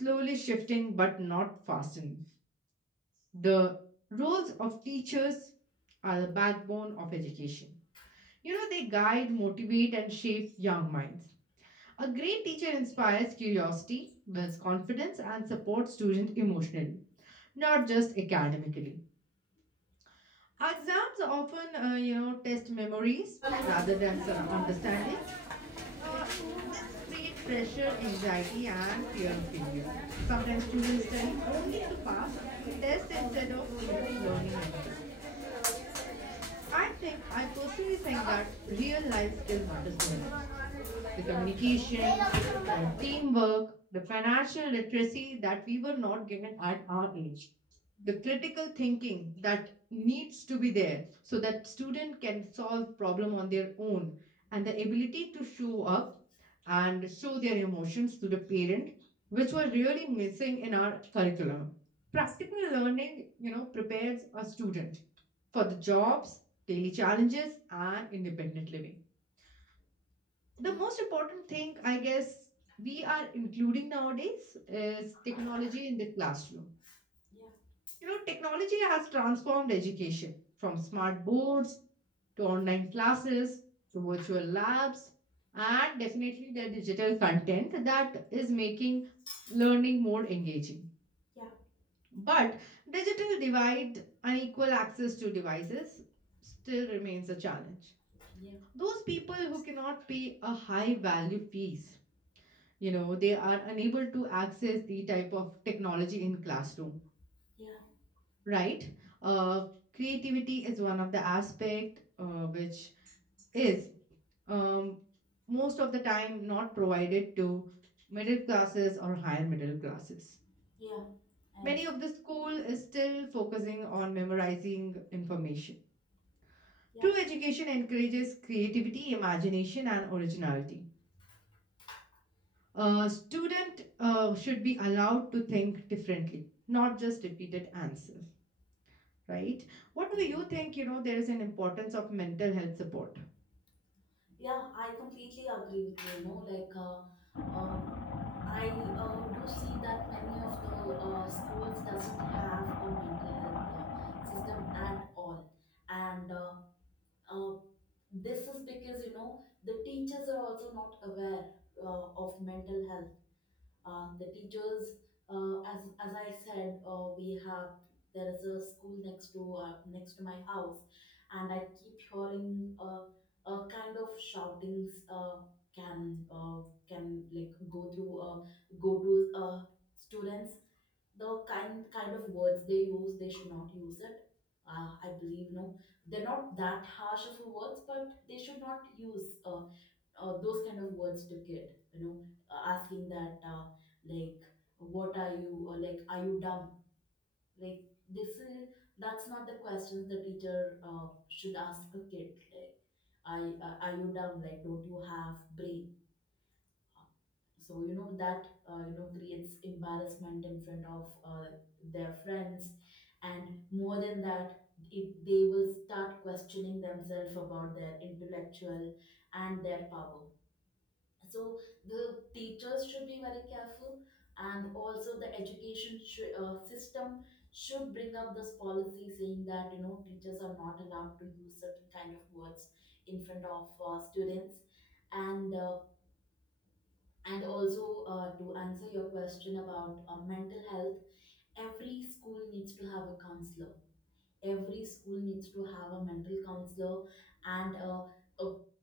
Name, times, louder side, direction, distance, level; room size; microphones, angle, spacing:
voice 1, 0.0-2.2 3.3-3.7 4.1-5.3 6.0-7.7 8.1-11.2 11.7-16.9 17.2-19.0 20.6-23.3 23.6-25.2 26.0-26.3 26.6-29.9 30.3-32.3 32.8-35.0 36.7-40.4 41.2-42.3 42.7-43.6 43.9-47.4 48.0-49.6 49.9-51.0 51.2-54.1 54.5-56.0 56.7-58.9 59.3-61.7 62.1-64.9 65.5-66.3 66.7-68.9 70.6-72.2 72.8-74.3 74.7-76.7 78.0-80.3 80.6-81.7 82.4-83.5 83.9-85.0 85.5-89.0 89.5-90.8 92.1-95.9 96.6-97.8 98.7-102.0 102.8-105.4 105.8-106.9 108.5-108.9 109.2-109.6 109.9-111.8 112.2-112.9 113.5-113.8 114.5-114.9 115.5-117.6 118.1-120.1 121.6-125.7 127.0-130.8 132.7-133.7 134.0-136.4 136.7-138.0 139.3-143.2, right 2 dB, 50° right, 1.0 m, -33 dB
sound 1, 23.4-43.2, right 1 dB, 15° right, 1.1 m, -38 dB
voice 2, 75.1-75.8 76.8-77.0 77.3-77.6 77.9-78.0 84.2-84.3 89.3-89.6 91.4-91.6 98.2-98.6 107.6-107.9 120.8-121.2 121.5-121.8 126.9-127.1 131.3-131.4 131.8-132.2 140.1-140.4 144.4-147.2 147.5-147.9 148.5-155.5 155.9-156.7 157.2-157.6 158.1-163.1 163.8-164.9 165.3-167.8 168.1-173.1 173.4-179.7 180.1-180.6 181.1-184.2 184.6-193.8 194.0-194.5 194.8-196.7 197.6-202.7 203.2-205.9 207.0-207.1 207.6-220.3 221.2-235.9 237.2-243.8 244.4-248.6, left 1 dB, 30° left, 0.7 m, -41 dB
sound 2, 147.3-155.0, left 4 dB, 75° left, 0.4 m, -39 dB
3.4 x 2.5 x 2.3 m
head